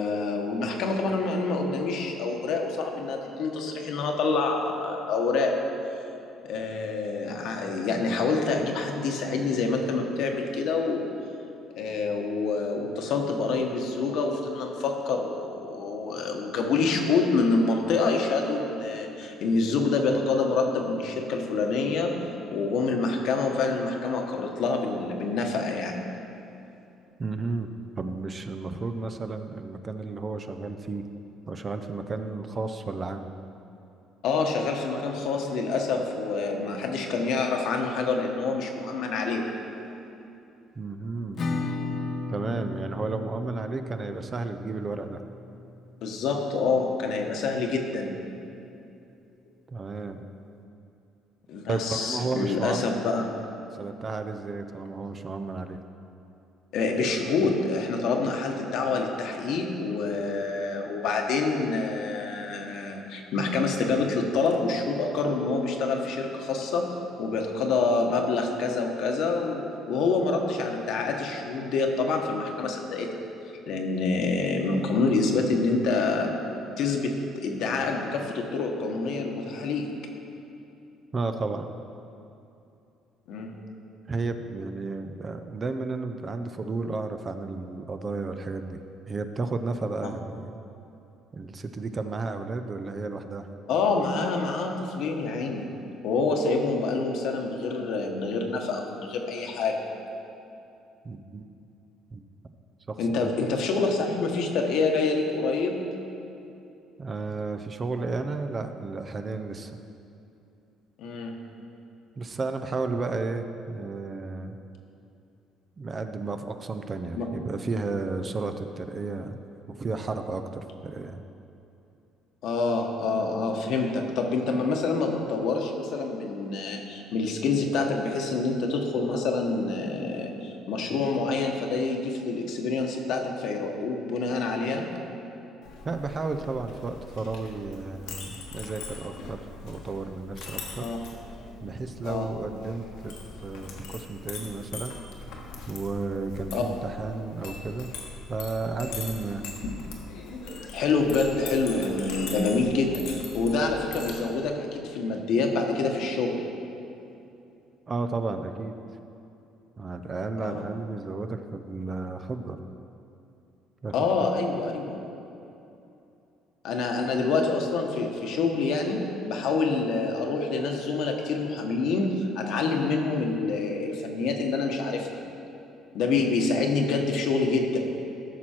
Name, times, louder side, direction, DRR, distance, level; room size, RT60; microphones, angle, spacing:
voice 1, 0.0-5.5 6.4-11.1 11.8-22.1 22.5-25.9 34.2-39.5 46.0-48.1 51.5-53.2 56.7-66.8 67.2-69.6 69.9-73.1 73.7-76.3 76.8-79.9 83.3-83.5 90.0-90.1 93.7-95.7 96.0-99.8 103.0-105.8 111.0-111.3 117.2-117.3 122.4-134.8 140.8-141.0 142.0-142.3 146.5-146.6 150.7-156.5 160.4-160.7 163.9-165.0 166.6-175.2 175.9-177.8, left 4 dB, 70° left, 2 dB, 1.2 m, -27 dB
voice 2, 27.2-27.7 28.0-31.0 31.5-33.3 40.8-41.4 42.3-45.2 49.7-50.2 51.7-53.1 53.8-55.8 81.1-81.7 84.1-88.8 89.1-90.6 91.3-93.5 101.0-101.5 102.1-102.2 102.9-103.3 107.0-109.8 112.2-114.6 115.8-119.4 119.7-121.2 135.8-140.8 141.6-145.0 145.7-147.9 148.3-149.5 157.9-158.8 159.8-162.6 163.8-163.9 164.2-164.3, right 3 dB, 30° right, 8 dB, 0.5 m, -33 dB
Acoustic guitar / Strum, 41.4-46.8, left 3 dB, 45° left, 0.8 m, -35 dB
Chink clink, 135.6-154.2, left 4 dB, 85° left, 1.4 m, -41 dB
14.0 x 6.1 x 4.4 m, 2.8 s
cardioid pair, 130°, 0 cm